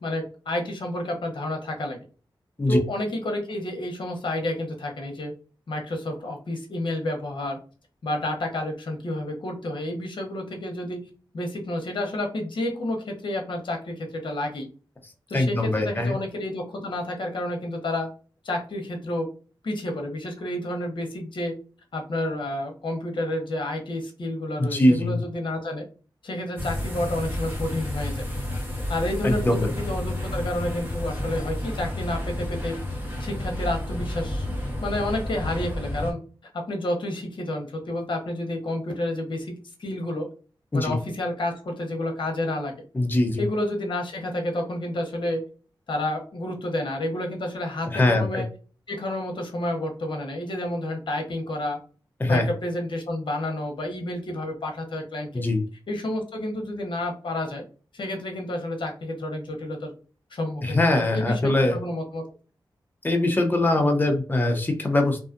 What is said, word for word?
মানে আইটি সম্পর্কে আপনার ধারণা থাকা লাগে। তো জি। অনেকেই করে কি যে এই সমস্ত আইডিয়া কিন্তু থাকে না। এই যে Microsoft Office ইমেইল ব্যবহার বা ডাটা কালেকশন কিভাবে করতে হয় এই বিষয়গুলো থেকে যদি বেসিক নলেজ এটা আসলে আপনি যেকোনো ক্ষেত্রেই আপনার চাকরির ক্ষেত্রে এটা লাগেই। তো একদম সেক্ষেত্রে ভাই, দেখা হ্যাঁ। যায় অনেকের এই দক্ষতা না থাকার কারণে কিন্তু তারা চাকরির ক্ষেত্রেও পিছিয়ে পড়ে। বিশেষ করে এই ধরনের বেসিক যে আপনার আ কম্পিউটারের যে আইটি স্কিল গুলা জি, রয়েছে জি। এগুলো যদি না জানে সেক্ষেত্রে চাকরি পাওয়াটা অনেক সময় কঠিন হয়ে যায়। আর এই ধরনের একদম ভাই। প্রযুক্তিগত অদক্ষতার কারণে কিন্তু আসলে হয় কি চাকরি না পেতে, পেতে শিক্ষার্থীর আত্মবিশ্বাস মানে অনেকটাই হারিয়ে ফেলে। কারণ আপনি যতই শিক্ষিত হন সত্যি বলতে আপনি যদি এই কম্পিউটারের যে বেসিক স্কিল গুলো মানে জি। অফিসিয়াল কাজ করতে যেগুলো কাজে না লাগে, জি, জি। এগুলো যদি না শেখা থাকে তখন কিন্তু আসলে তারা গুরুত্ব দেয় না। আর এগুলো কিন্তু আসলে হাতে হ্যাঁ কলমে ভাই। শেখানোর মতো সময় বর্তমানে নাই। এই যে যেমন ধরেন টাইপিং করা বা হ্যাঁ। একটা প্রেজেন্টেশন বানানো বা ইমেইল কিভাবে পাঠাতে হয় ক্লায়েন্টকে। জি। এই সমস্ত কিন্তু যদি না পারা যায় সেক্ষেত্রে কিন্তু আসলে চাকরি ক্ষেত্রে অনেক জটিলতার সম্মুখীন হতে হ্যাঁ, হয়। এই বিষয়ে কি আসলে আপনার কোন মতামত? এই বিষয়গুলা আমাদের অ্যা শিক্ষা ব্যবস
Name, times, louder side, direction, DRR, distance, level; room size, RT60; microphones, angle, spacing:
voice 1, 0.0-2.0 2.7-5.3 5.7-7.6 8.0-11.1 11.3-14.7 15.3-18.1 18.4-19.3 19.6-21.5 21.9-25.8 26.2-28.2 28.9-32.8 33.2-34.4 34.8-36.2 36.5-40.3 40.7-42.7 43.4-45.4 45.9-48.5 48.9-51.8 52.3-55.4 55.9-57.6 57.9-59.9 60.3-60.8 61.1-62.3, left 1 dB, 70° left, 3 dB, 0.8 m, -30 dB
voice 2, 15.3-16.2 24.6-25.2 29.2-29.7 40.7-41.0 42.9-43.4 47.9-48.4 52.2-52.5 55.3-55.6 60.6-61.8 63.0-65.2, left 1 dB, 25° left, 3 dB, 0.6 m, -22 dB
sound 1, 26.6-36.1, left 1 dB, 20° right, 1.0 m, -31 dB
2.6 x 2.3 x 2.4 m, 0.37 s
wide cardioid pair, 90°, 9 cm